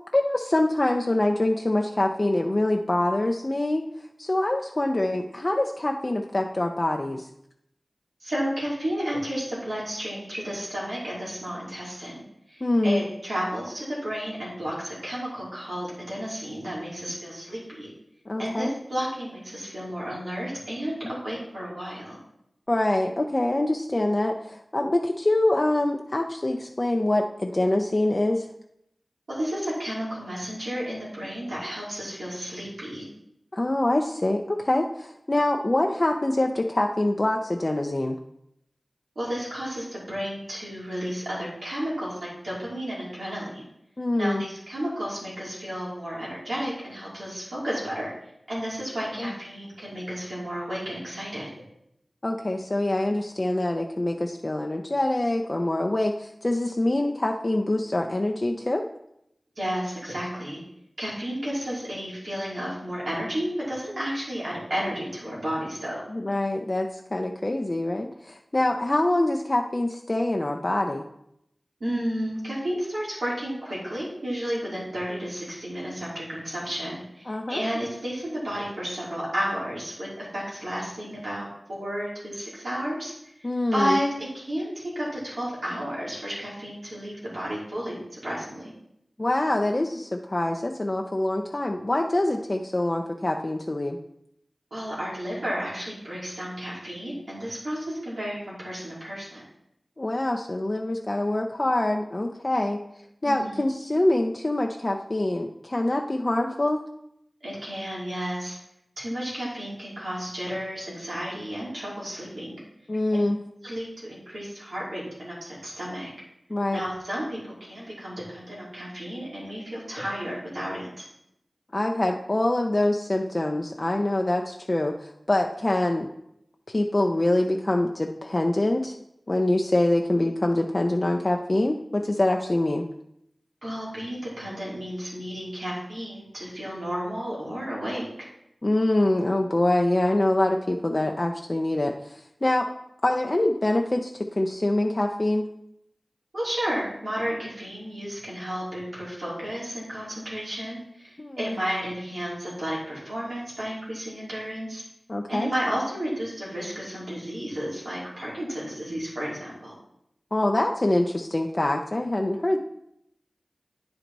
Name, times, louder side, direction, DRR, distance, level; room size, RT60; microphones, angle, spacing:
voice 1, 0.1-3.8 4.2-7.3 12.6-13.0 18.3-18.7 22.7-28.5 33.5-38.2 44.0-44.4 49.2-49.3 52.2-58.9 66.1-71.0 77.3-77.6 83.4-84.0 89.2-94.0 100.0-102.8 103.2-106.8 112.9-113.4 116.5-116.8 121.7-126.1 126.7-128.9 129.3-132.9 138.6-142.7 143.0-145.5 151.2-151.5 155.1-155.5 160.3-162.6, left 1 dB, 45° left, 2 dB, 0.6 m, -25 dB
voice 2, 8.2-12.2 12.5-17.9 18.4-22.2 29.3-33.1 39.1-43.7 44.2-48.1 48.5-51.5 59.6-60.6 61.0-66.0 71.8-83.1 83.7-88.7 94.7-99.4 103.2-103.6 107.4-108.6 109.0-112.6 113.1-113.2 113.6-116.1 116.7-121.0 133.6-138.1 146.3-154.8 155.3-159.8, equal, 85° right, -6 dB, 3.0 m, -32 dB
9.5 x 4.6 x 4.0 m, 0.78 s
wide cardioid pair, 40°, 0 cm